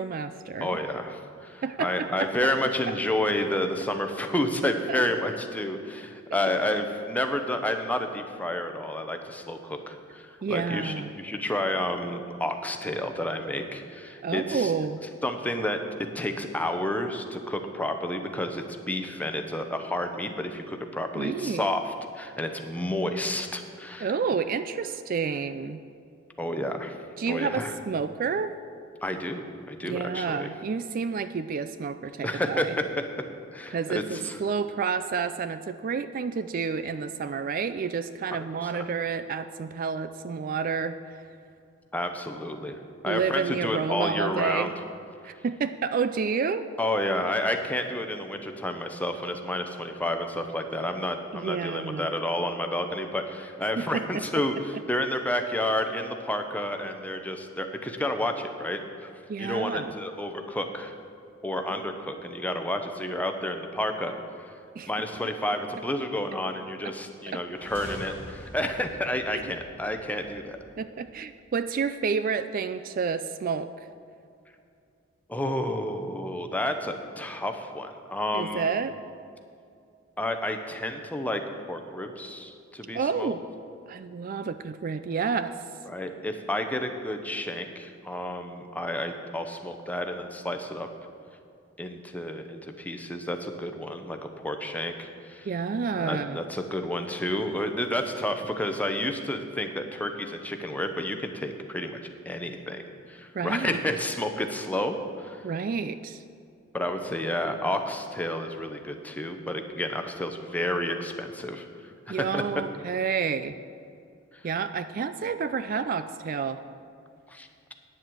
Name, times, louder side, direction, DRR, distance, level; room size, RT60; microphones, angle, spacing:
voice 1, 0.0-0.8 1.6-2.3 4.9-5.0 10.4-11.1 14.2-15.0 21.2-21.7 24.0-25.8 27.2-28.6 29.8-32.7 33.7-41.0 43.1-44.7 45.2-46.7 51.3-52.1 53.8-54.2 59.3-59.9 64.8-64.9 66.8-66.9 67.3-67.4 69.3-69.4 70.8-73.7 78.3-79.0 82.9-83.4 83.9-85.5 95.5-96.4 103.3-103.8 105.4-106.2 112.1-113.5 114.4-116.6, right 5 dB, 45° right, 12 dB, 0.3 m, -29 dB
voice 2, 0.6-14.7 15.2-15.8 16.1-24.1 26.4-27.0 27.3-27.7 29.0-30.5 32.2-32.7 33.5-34.4 38.7-38.8 41.9-44.7 46.8-59.1 59.4-60.9 61.4-64.1 64.9-70.6 75.3-78.7 80.2-81.4 81.7-83.3 85.9-90.9 91.8-94.2 94.4-95.5 96.0-102.0 102.3-102.8 103.1-105.5 106.7-112.4 114.3-114.4 117.3-117.5, left 1 dB, 10° left, 6 dB, 0.7 m, -30 dB
sound 1, 67.5-71.4, equal, 10° right, 1.8 m, -46 dB
9.9 x 7.3 x 7.6 m, 2.4 s
head